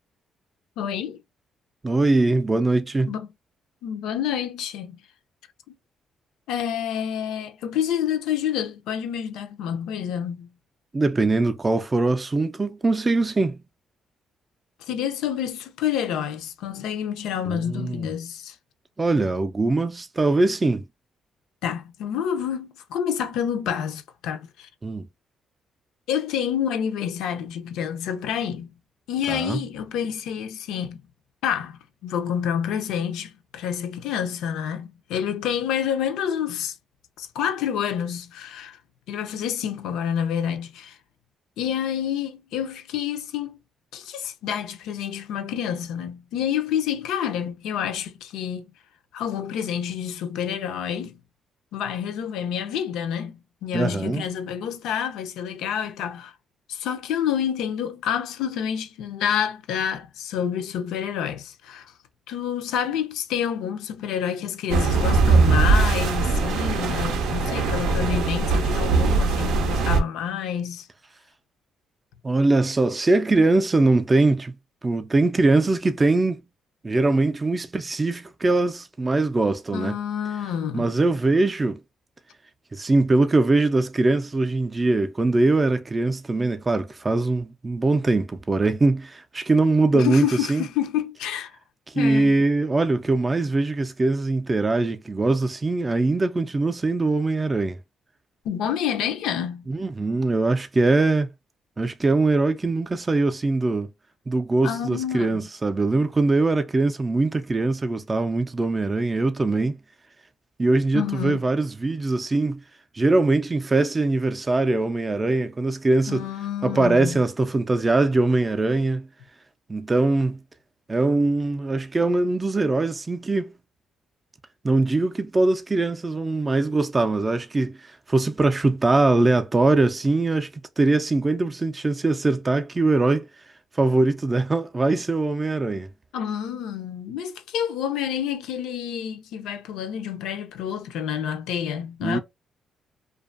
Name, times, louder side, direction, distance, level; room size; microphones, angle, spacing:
voice 1, 0.8-1.2 3.1-3.3 3.8-5.0 5.7-5.8 6.5-10.5 14.9-18.5 21.6-24.7 26.1-28.7 29.1-31.0 31.4-36.8 37.2-38.8 39.1-41.0 41.6-43.6 43.9-48.7 49.1-51.2 51.7-56.3 56.7-61.9 62.3-70.9 79.7-80.9 89.9-91.5 91.9-92.3 98.4-99.7 104.6-105.4 110.9-111.4 116.1-117.2 136.1-142.2, left 9 dB, 90° left, 0.4 m, -28 dB
voice 2, 1.8-3.1 10.9-13.6 17.5-18.1 19.0-20.8 24.8-25.1 29.3-29.6 53.7-54.2 72.2-74.5 74.8-76.4 76.8-80.0 80.7-81.8 82.7-90.6 91.9-97.8 99.7-101.3 101.8-103.9 104.3-109.8 110.6-112.6 112.9-116.3 116.6-119.1 119.7-120.4 120.9-123.5 124.6-130.5 130.8-133.3 133.7-135.9 142.0-142.2, right 2 dB, 25° right, 0.3 m, -22 dB
sound 1, 64.7-70.0, right 4 dB, 85° right, 0.5 m, -21 dB
2.5 x 2.2 x 2.4 m
cardioid pair, 90°, 0 cm